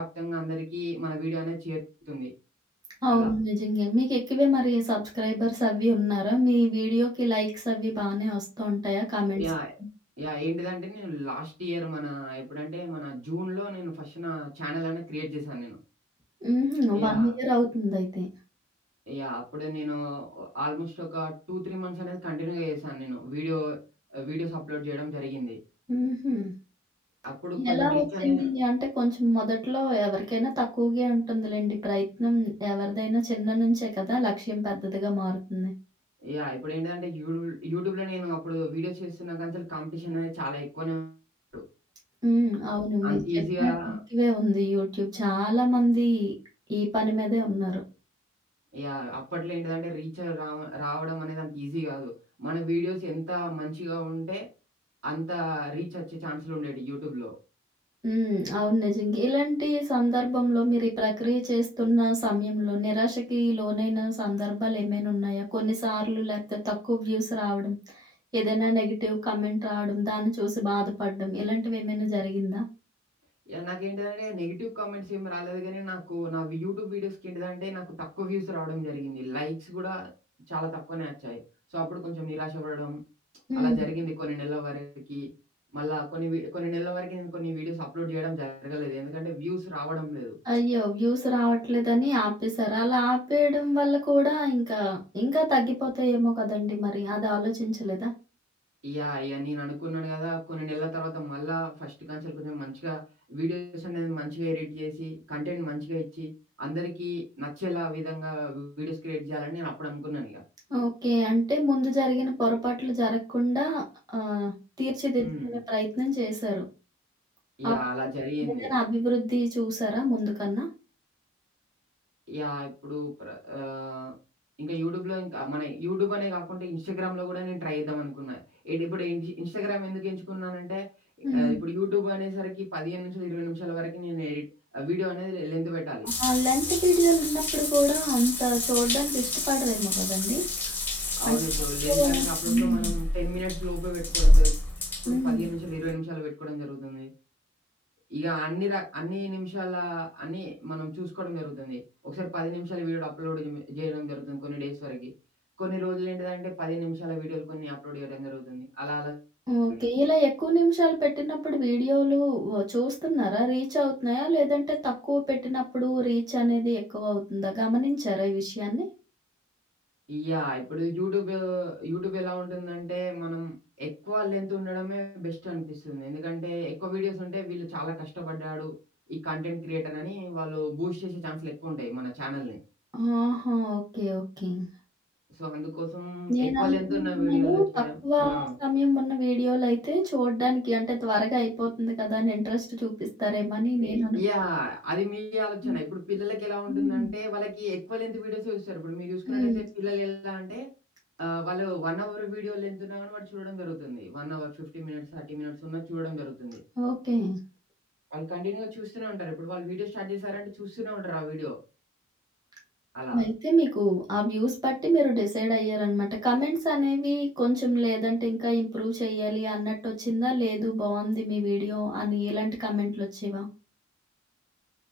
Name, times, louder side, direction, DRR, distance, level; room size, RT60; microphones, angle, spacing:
voice 1, 0.0-2.3 3.1-3.3 9.3-9.7 10.2-15.8 16.9-17.3 19.1-23.8 24.1-25.6 27.2-28.5 36.2-41.1 41.5-41.6 42.7-42.8 43.0-44.0 48.7-52.1 52.4-54.5 55.0-57.4 73.5-80.1 80.5-81.4 81.7-83.0 83.5-85.3 85.7-90.4 98.8-103.0 103.3-106.3 106.6-110.4 115.2-115.6 117.6-118.7 122.3-124.1 124.6-130.9 131.2-134.4 134.7-136.1 141.2-144.6 145.0-147.1 148.1-155.1 155.6-159.2 159.7-159.9 170.1-178.7 179.1-182.6 185.4-188.6 193.8-200.7 201.2-206.6 208.1-211.6 212.9-213.2, left 1 dB, 90° right, -3 dB, 1.9 m, -33 dB
voice 2, 3.0-9.4 16.4-18.3 25.9-26.5 27.6-35.7 42.2-46.3 46.7-47.8 58.0-68.1 68.3-72.6 83.5-83.8 90.5-98.1 110.7-113.8 114.1-116.6 117.6-117.8 118.6-120.7 131.2-131.6 136.2-140.4 141.3-141.4 141.9-142.9 145.1-145.5 159.5-168.9 182.9-184.7 186.3-194.2 195.6-195.8 196.7-197.1 199.3-199.6 206.8-207.4 213.1-223.5, equal, 20° right, -2 dB, 0.9 m, -26 dB
Water tap faucet / Bathtub (filling or washing) / Drip, 136.1-145.9, left 1 dB, 10° left, 0.5 m, -27 dB
3.7 x 2.8 x 2.4 m, 0.30 s
head